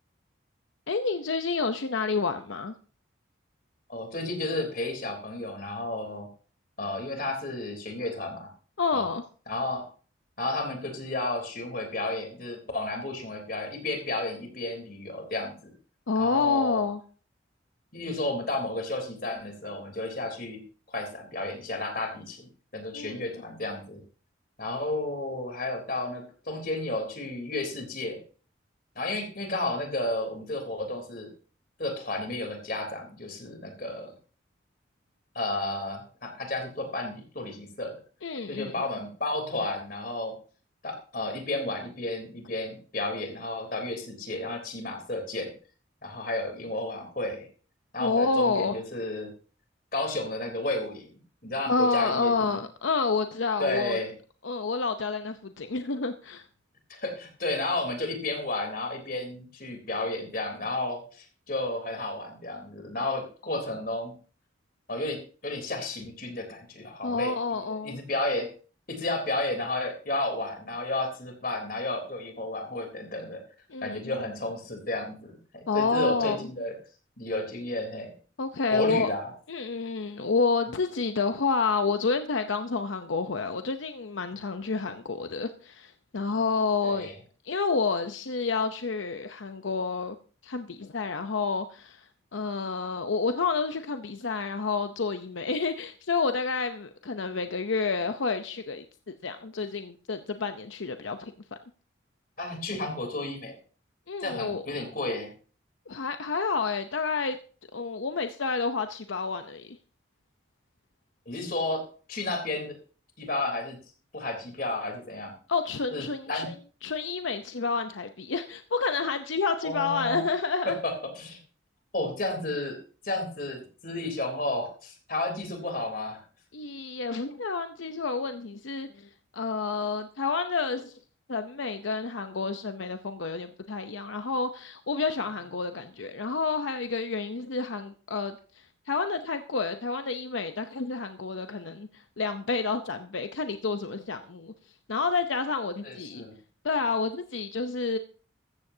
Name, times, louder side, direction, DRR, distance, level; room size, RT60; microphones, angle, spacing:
voice 1, 0.9-2.7 8.8-9.2 16.1-17.0 22.9-23.3 38.2-38.8 48.0-48.7 51.7-54.0 54.4-56.4 67.0-68.0 73.7-74.0 75.7-76.5 78.4-79.1 79.5-87.1 87.4-90.2 90.4-98.8 99.2-101.3 104.1-104.6 105.9-107.4 107.7-109.8 115.5-116.5 116.8-120.8 126.5-131.0 131.3-144.5 144.9-146.2 146.6-148.0, left 4 dB, 85° left, 8 dB, 0.7 m, -29 dB
voice 2, 3.9-6.3 6.8-8.5 8.9-9.1 9.5-9.8 10.4-15.7 16.1-16.8 17.9-20.6 20.9-24.0 24.6-28.2 29.0-31.3 31.8-34.1 35.4-37.9 38.5-40.3 40.8-45.5 46.0-47.5 47.9-49.3 49.9-51.1 51.4-52.6 53.6-54.1 56.9-64.1 64.9-67.3 67.7-68.5 68.9-73.4 73.8-76.7 77.2-78.1 78.7-79.3 86.8-87.2 102.4-103.5 104.2-105.3 111.3-111.8 112.1-112.8 113.2-113.8 114.1-115.3 115.9-116.5 119.6-120.2 120.7-121.4 121.9-122.8 123.0-126.2 145.8-146.3, left 2 dB, 50° left, 4 dB, 3.5 m, -32 dB
14.5 x 14.0 x 2.8 m, 0.39 s
head